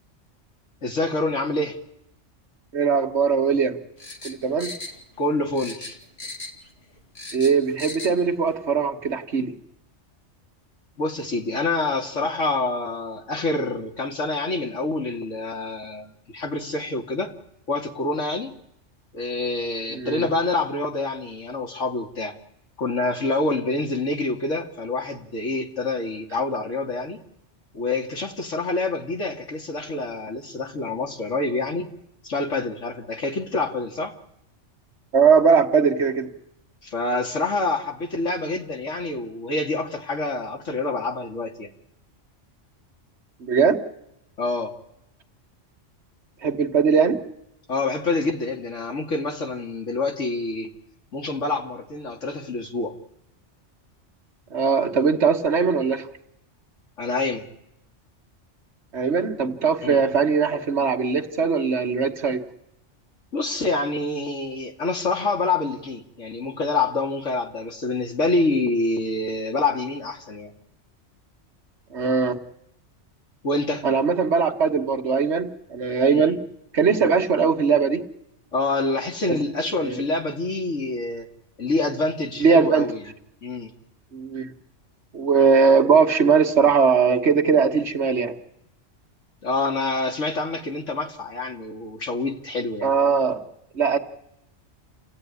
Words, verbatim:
ازيك يا روني عامل ايه؟ ايه الاخبار يا ويليام؟ كله تمام؟ كله فل. ايه بتحب تعمل ايه في وقت فراغك كده؟ احكي لي. بص يا سيدي، انا الصراحه اخر كام سنه يعني من اول ال- الحجر الصحي وكده وقت الكورونا يعني. إيه، ابتدينا بقى امم نلعب رياضه يعني انا واصحابي وبتاع. كنا في الاول بننزل نجري وكده، فالواحد ايه ابتدى يتعود على الرياضه يعني. واكتشفت الصراحه لعبه جديده كانت لسه داخله لسه داخله مصر قريب يعني، اسمها البادل. مش عارف انت اكيد بتلعب بادل صح؟ اه، بلعب بدل كده كده. فالصراحة حبيت اللعبة جدا يعني، وهي دي أكتر حاجة أكتر رياضة بلعبها دلوقتي يعني. بجد؟ اه. تحب البادل يعني؟ اه بحب البادل جدا يا ابني. أنا ممكن مثلا دلوقتي ممكن بلعب مرتين أو ثلاثة في الأسبوع. اه، طب انت اصلا ايمن ولا اشول؟ أنا أيمن. ايمن، طب بتقف في مم. في انهي ناحيه في الملعب، الليفت سايد ولا الرايت سايد؟ بص يعني أنا الصراحة بلعب الاتنين يعني، ممكن ألعب ده وممكن ألعب ده، بس بالنسبة لي بلعب يمين أحسن يعني. اه، وأنت؟ انا عامه بلعب بادل برضو ايمن، انا مم. ايمن كان نفسي ابقى اشول قوي في اللعبه دي. اه بحس إن بس الأشول في اللعبة دي ليه أدفانتج ليه حلو قوي ادفانتج. يعني. مم. وبقف شمال الصراحه، كده كده قتيل شمال يعني. اه انا سمعت عنك ان انت مدفع يعني وشويت حلو يعني. اه لا،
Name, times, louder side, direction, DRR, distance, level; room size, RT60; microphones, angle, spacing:
voice 1, 0.8-1.8 5.2-6.0 11.0-17.3 17.7-18.5 19.1-22.3 22.8-27.2 27.7-31.9 32.2-34.1 36.8-41.7 44.4-44.7 47.7-50.7 51.1-52.9 57.0-57.4 59.8-60.0 63.3-70.5 73.4-73.9 76.1-76.2 76.9-77.2 78.5-81.3 81.6-83.0 83.4-83.7 89.4-92.9, left 2 dB, 85° left, 2 dB, 2.8 m, -26 dB
voice 2, 2.7-3.8 4.2-4.7 7.3-9.5 19.9-20.2 35.1-36.3 43.4-43.8 46.4-47.2 54.5-56.1 58.9-62.4 71.9-72.4 73.8-76.4 76.7-78.0 79.3-79.4 79.8-80.0 82.4-82.9 84.1-84.5 85.1-88.3 92.8-93.4 93.7-94.0, right 5 dB, 65° right, 3 dB, 1.9 m, -20 dB
sound 1, 4.0-5.3 5.6-6.7 7.0-8.2 8.5-8.6, left 2 dB, 55° left, 2.5 m, -37 dB
29.5 x 15.0 x 9.9 m, 0.84 s
omnidirectional pair, 1.2 m